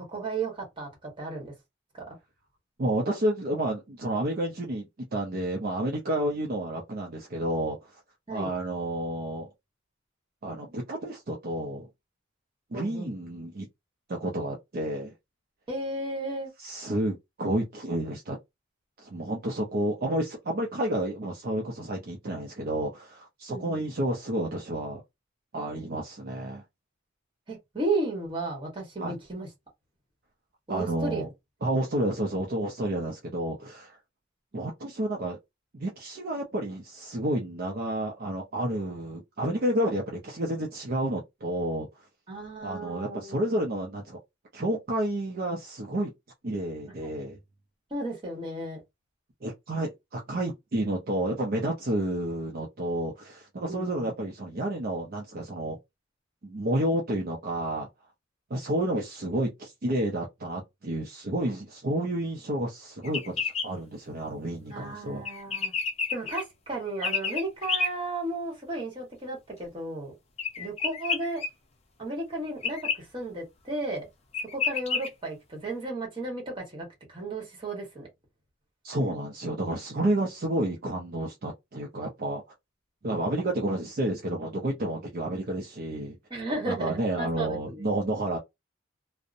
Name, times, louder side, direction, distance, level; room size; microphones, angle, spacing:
voice 1, 0.0-1.5 2.1-2.2 8.3-8.5 12.7-13.1 15.7-16.5 23.5-23.9 27.5-29.5 30.7-31.3 42.3-43.5 47.9-48.8 53.7-54.1 64.7-65.7 66.1-70.1 70.6-71.4 72.0-74.0 74.5-78.1 86.3-87.8, right 2 dB, 25° right, 1.2 m, -34 dB
voice 2, 2.8-8.0 8.3-9.5 10.4-11.9 12.7-13.7 14.1-15.1 16.6-18.4 19.0-25.0 25.5-26.6 29.0-29.1 30.7-31.3 31.6-34.0 34.5-35.4 35.8-41.9 42.6-44.2 44.5-46.1 46.4-47.4 49.4-55.8 56.4-57.9 58.5-65.2 78.8-82.4 83.0-86.2 86.7-88.4, right 1 dB, 50° right, 0.5 m, -30 dB
sound 1, 63.0-63.7 65.3-66.4 67.0-67.9 70.4-71.5 72.6-73.0 74.0-74.1 74.3-75.1, left 5 dB, 35° left, 0.5 m, -29 dB
2.7 x 2.0 x 2.5 m
head